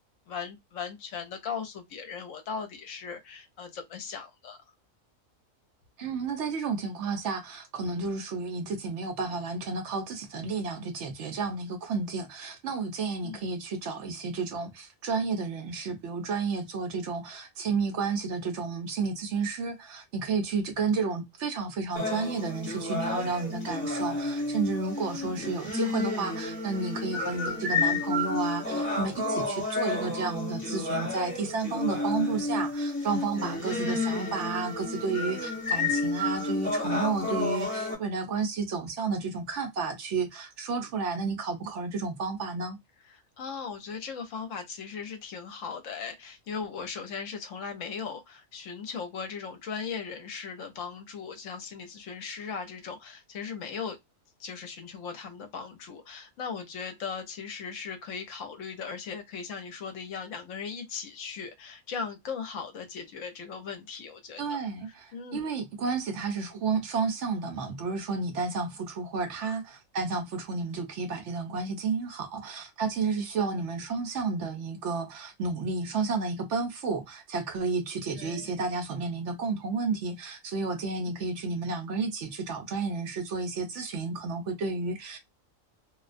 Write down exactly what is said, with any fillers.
完完全地告诉别人我到底是，呃，怎么想的。嗯，那在这种情况下，可能就是属于你自己没有办法完全地靠自己的力量去解决这样的一个困境。那我建议你可以去找一些这种专业的人士，比如专业做这种亲密关系的这种心理咨询师，你可以去跟这种非常非常专业的人士去聊一聊你的感受。甚至如果说是有机会的话，那你可以和你的这个男朋友啊，你们一起去做一个这样的咨询，在第三方的帮助下，双方把各自的想法啊，各自对于感情啊，对于承诺，对于未来关系走向的这种看法去说出来，那你考不考虑这种方法呢？啊，我觉得这个方法其实是挺好的哎。因为我首先是从来没有寻求过这种专业人士的帮助，像心理咨询师啊这种，其实是没有就是寻求过他们的帮助。那我觉得其实是可以考虑的，而且可以像你说的一样，两个人一起去，这样更好地解决这个问题，我觉对，得。因嗯。为关系它是双双向的嘛，不是说你单向付出，或者他单向付出，你们就可以把这段关系经营好。它其实是需要你们双向的一个努力，双向的一个奔赴，才可以去解决一些大家所面临的共同问题。所以我建议你可以去你们两个人一起去找专业人士做一些咨询，可能会对于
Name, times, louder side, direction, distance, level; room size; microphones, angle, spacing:
voice 1, 0.3-4.6 13.2-13.5 25.2-25.4 43.1-54.0 54.4-64.4 65.1-65.4 73.4-73.5 78.1-78.5, left 6 dB, 70° left, 1.0 m, -38 dB
voice 2, 6.0-42.8 64.4-85.2, right 4 dB, 70° right, 0.8 m, -32 dB
sound 1, 22.0-37.9, left 2 dB, 10° left, 0.6 m, -31 dB
2.4 x 2.1 x 2.4 m
omnidirectional pair, 1.4 m